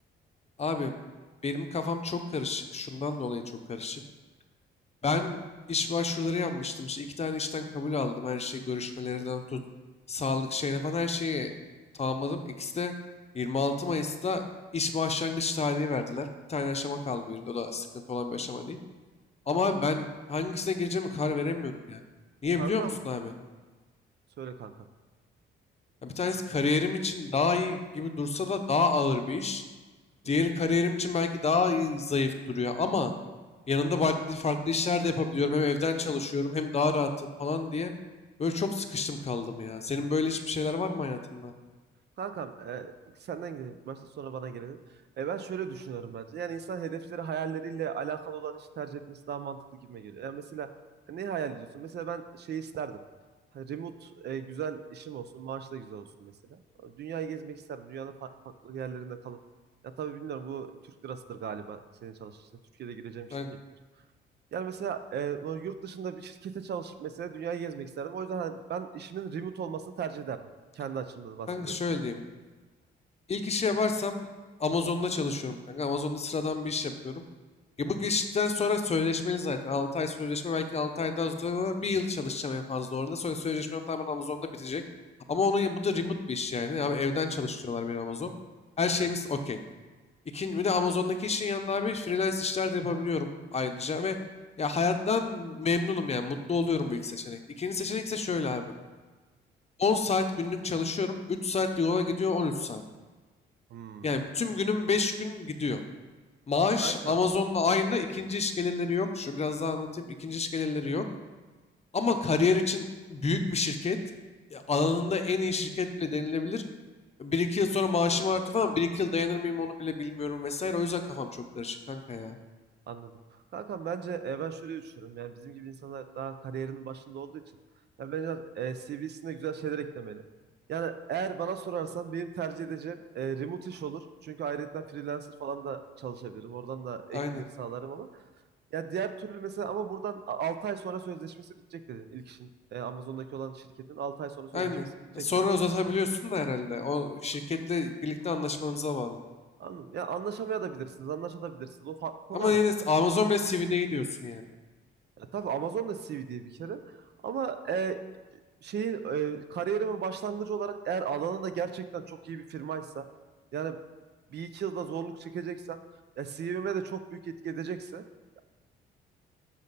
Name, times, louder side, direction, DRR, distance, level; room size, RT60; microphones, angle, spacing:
voice 1, 0.6-0.9 1.4-3.4 3.7-4.0 5.0-5.4 5.7-9.6 10.1-11.5 12.0-12.9 13.3-14.4 14.7-18.8 19.5-22.0 22.4-23.3 26.0-29.6 30.3-33.1 33.7-37.9 38.4-41.5 63.3-63.5 71.5-72.2 73.3-74.3 74.6-77.2 77.8-84.8 85.3-88.3 88.8-89.6 90.3-94.2 94.6-98.7 99.8-102.8 104.0-105.8 106.5-111.0 111.9-114.0 114.5-116.6 117.2-122.4 137.1-137.4 144.5-144.9 145.1-149.2 152.3-154.4, left 4 dB, 35° left, 7 dB, 0.7 m, -29 dB
voice 2, 22.6-23.0 24.4-24.7 42.2-42.9 43.2-44.8 45.2-50.7 51.1-53.0 53.5-59.4 60.0-62.5 62.8-63.4 64.5-70.4 70.7-71.8 89.0-89.1 103.7-104.2 106.8-107.2 122.9-123.1 123.5-127.4 128.0-130.2 130.7-138.2 138.7-144.7 145.2-145.5 149.6-152.6 155.2-157.0 157.2-158.0 158.6-163.1 163.5-163.8 164.3-165.8 166.2-168.0, right 7 dB, 60° right, 10 dB, 0.5 m, -36 dB
7.2 x 5.5 x 4.0 m, 1.3 s
cardioid pair, 90°, 20 cm